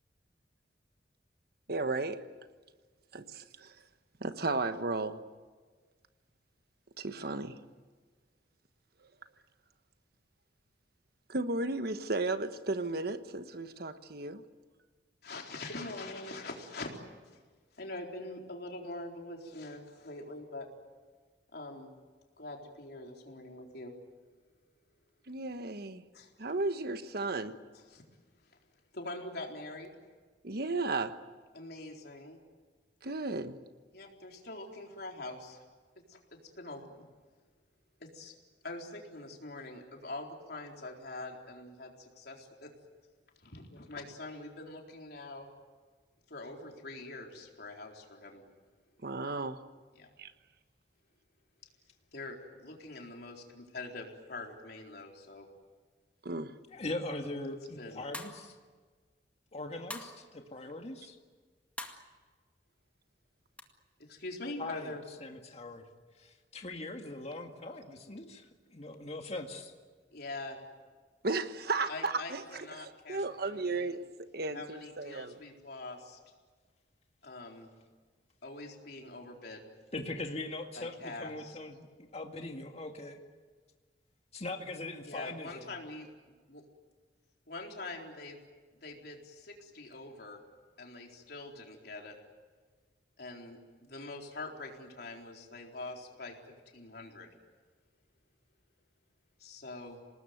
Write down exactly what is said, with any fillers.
Yeah, right? That's, that's how I roll. Too funny. Good morning, Miss Sam. It's been a minute since we've talked to you. Good morning. I know I've been a little more of a listener lately, but um, glad to be here this morning with you. Yay. How is your son? The one who got married? Yeah. Amazing. Good. Yep, they're still looking for a house. It's it's been a it's I was thinking this morning of all the clients I've had and had success with with my son. We've been looking now for over three years for a house for him. Wow. Yeah. They're looking in the most competitive part of Maine, though, so. Mm. Yeah, are there requirements organized, the priorities? Excuse me? Hi there, Sam, it's Howard. Three years is a long time, isn't it? No, no offense. Yeah. I, I cannot count I love your answer, how many Sam. deals we've lost. Um, always being overbid. It's because we don't come with someone outbidding you. Okay. It's not because I didn't yeah, find it. One time we, one time they they bid sixty over and they still didn't get it. And the most heartbreaking time was they lost by fifteen hundred. So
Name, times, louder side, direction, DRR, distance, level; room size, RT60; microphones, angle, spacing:
voice 1, 1.7-2.2 3.1-3.7 4.2-5.2 7.0-7.6 11.3-14.4 25.3-26.0 26.4-27.6 30.4-31.2 33.0-33.6 49.0-49.6 50.2-50.3 56.2-56.6 71.2-74.0 74.3-75.3, right 3 dB, 60° right, 10 dB, 1.3 m, -34 dB
voice 2, 15.2-16.9 17.3-17.4 17.7-20.7 21.5-21.9 22.4-23.9 26.1-26.3 27.9-28.0 28.9-30.0 31.5-32.4 33.9-35.6 36.1-37.0 38.0-38.3 38.6-42.7 43.4-45.5 46.3-48.4 50.0-50.1 52.1-55.5 57.8-58.0 64.0-65.0 70.1-70.6 71.9-74.0 74.5-76.2 77.2-77.7 78.4-79.7 80.8-81.6 85.0-86.1 86.5-86.6 87.5-88.4 88.8-90.4 90.8-92.2 93.2-96.3 96.7-97.3 99.4-100.0, left 2 dB, 65° left, 1 dB, 4.1 m, -44 dB
voice 3, 56.7-58.6 59.5-61.2 64.6-64.9 65.2-65.9 66.2-69.7 79.9-83.2 84.3-85.8, left 2 dB, 40° left, 3 dB, 2.0 m, -41 dB
sound 1, 58.1-58.6 59.9-60.3 61.8-62.1 63.6-63.7, left 2 dB, 10° left, 2.0 m, -43 dB
27.5 x 19.5 x 9.4 m, 1.4 s
head